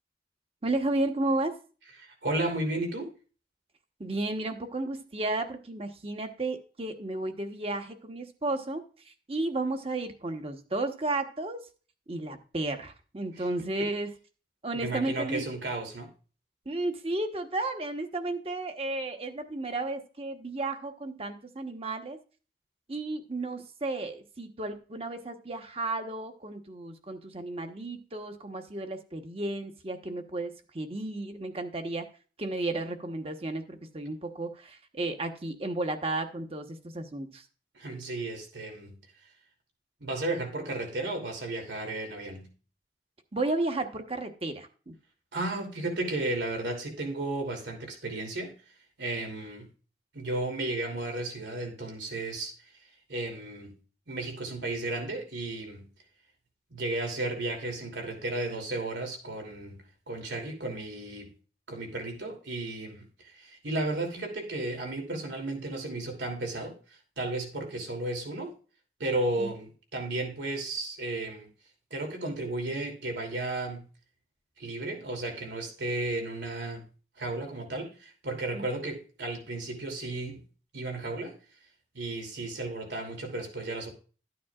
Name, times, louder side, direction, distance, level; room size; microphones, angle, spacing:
voice 1, 0.6-1.6 4.0-11.7 12.1-14.1 14.6-15.5 16.6-22.2 22.9-32.0 32.4-37.4 43.3-45.0 69.4-69.5 78.5-78.6, right 2 dB, 35° right, 1.1 m, -33 dB
voice 2, 2.0-3.1 13.8-13.9 14.7-16.1 37.7-39.0 40.0-42.5 45.3-48.5 49.0-49.7 50.1-52.5 53.1-53.7 54.1-55.9 56.7-61.3 61.7-66.8 67.2-68.5 69.0-71.5 71.9-73.9 74.6-76.8 77.2-80.4 80.7-81.3 81.9-83.9, right 2 dB, 85° right, 3.0 m, -34 dB
13.0 x 9.4 x 2.4 m
head